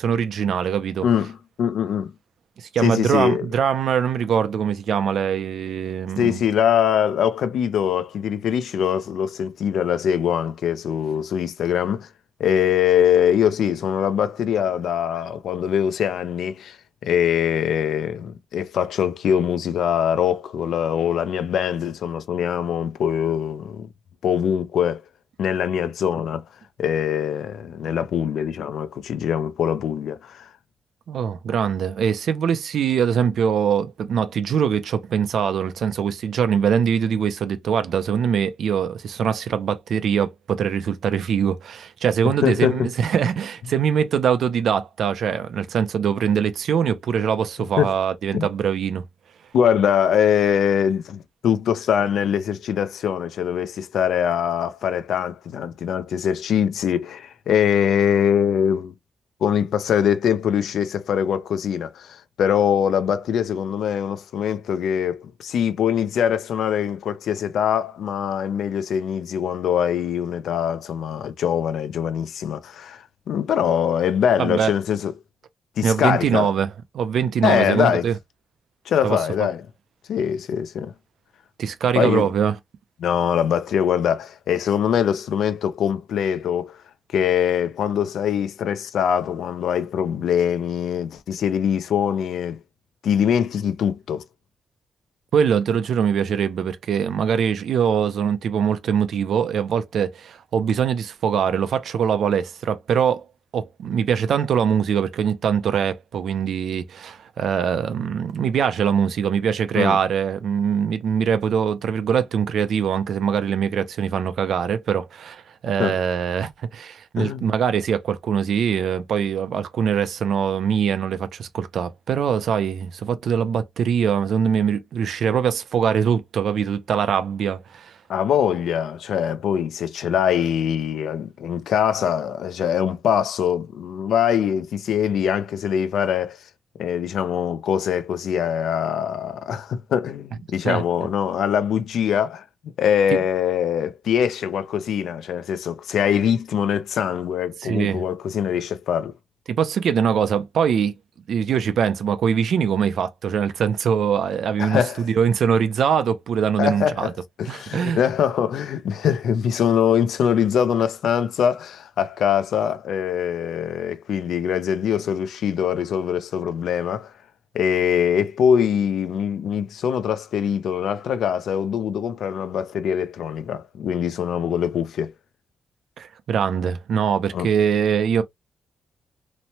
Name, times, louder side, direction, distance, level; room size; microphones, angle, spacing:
voice 1, 0.0-1.1 2.6-6.4 31.1-49.0 74.4-74.7 75.8-78.2 79.0-79.5 81.6-82.5 95.3-103.2 103.5-127.9 140.6-140.8 147.6-148.0 149.5-151.0 151.3-157.1 157.5-158.0 176.0-178.2, right 7 dB, 65° right, 0.4 m, -22 dB
voice 2, 1.0-2.1 2.8-3.5 6.2-12.1 12.4-16.8 17.0-23.9 24.2-25.0 25.4-26.4 26.8-30.5 42.4-42.9 47.8-47.9 48.3-48.5 49.5-58.9 59.4-75.1 75.8-76.5 77.4-78.1 78.9-79.6 80.1-80.9 81.9-82.3 83.0-86.8 87.1-92.6 93.0-94.2 109.7-110.0 115.8-116.0 117.2-117.4 128.1-136.4 136.8-142.4 142.8-149.1 154.6-155.0 156.6-157.1 157.4-167.1 167.5-175.1 177.3-177.5, left 8 dB, 80° left, 0.4 m, -23 dB
3.0 x 2.1 x 2.7 m
wide cardioid pair, 175°, 0 cm